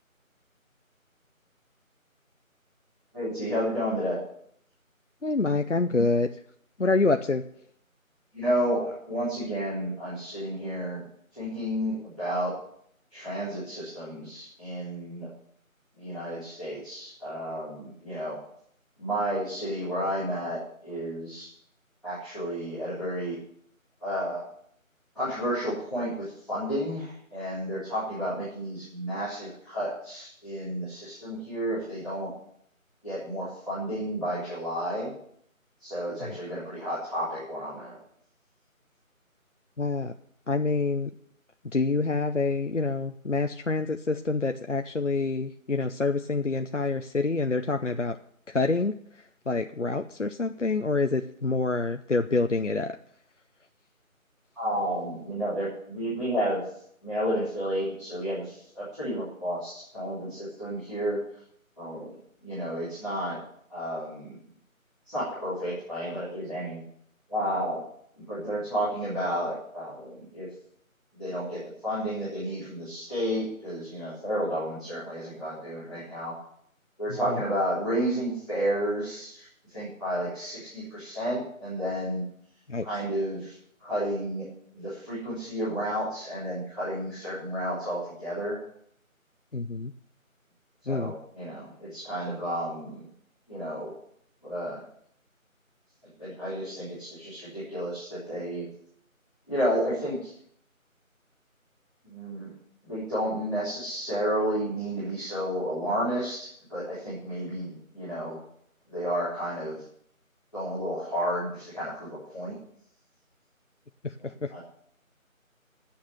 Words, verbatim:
Hey T, how's it going today? Hey Mike, I'm good. What are you up to? You know, once again, I'm sitting here thinking about transit systems in the United States. Um, you know, my city where I'm at is actually at a very uh, controversial point with funding, and they're talking about making these massive cuts in the system here if they don't get more funding by July. So it's actually been a pretty hot topic where I'm at. Uh, I mean, do you have a, you know, mass transit system that's actually, you know, servicing the entire city and they're talking about cutting like routes or something? Or is it more they're building it up? Um, you know, there we we have. I mean, I live in Philly, so we have a, f- a pretty robust transit system here. Um, you know, it's not um, it's not perfect by anybody's any. Uh, but they're talking about um, if they don't get the funding that they need from the state, because you know, the federal government certainly isn't going to do it right now. They're talking Hmm. about raising fares, I think by like sixty percent, and then Ouch. kind of cutting the frequency of routes and then cutting certain routes altogether. Mm-hmm. Mm. So, you know, it's kind of, um, you know, uh, I, I just think it's, it's just ridiculous that they, you know, I think mm, they don't necessarily mean to be so alarmist, but I think maybe, you know, they are kind of going a little hard just to kind of prove a point. Uh,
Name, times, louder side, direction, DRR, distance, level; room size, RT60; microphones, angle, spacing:
voice 1, 3.1-4.2 8.3-11.0 11.3-12.5 13.1-15.3 16.0-18.4 19.0-21.5 22.0-23.3 24.0-24.4 25.1-32.3 33.0-35.1 35.8-38.0 54.5-56.6 57.0-61.2 61.8-62.1 62.4-63.4 63.7-64.3 65.1-66.8 67.3-67.8 68.3-70.5 71.1-76.3 77.0-82.2 82.8-83.5 83.8-84.5 84.7-88.6 90.9-93.0 93.5-93.9 94.4-94.8 96.2-98.6 99.5-100.3 102.0-102.5 102.8-108.4 108.9-109.8 110.5-112.5 114.2-114.6, equal, ahead, -22 dB, 2.2 m, -31 dB
voice 2, 5.2-6.3 6.8-7.5 36.2-36.4 39.8-40.1 40.5-41.1 41.7-48.2 48.5-53.0 77.1-77.4 82.7-82.9 89.5-89.9 90.9-91.1 114.0-114.5, left 3 dB, 60° left, 6 dB, 0.7 m, -27 dB
9.6 x 7.1 x 9.2 m, 0.67 s
figure-of-eight pair, 180°, 42 cm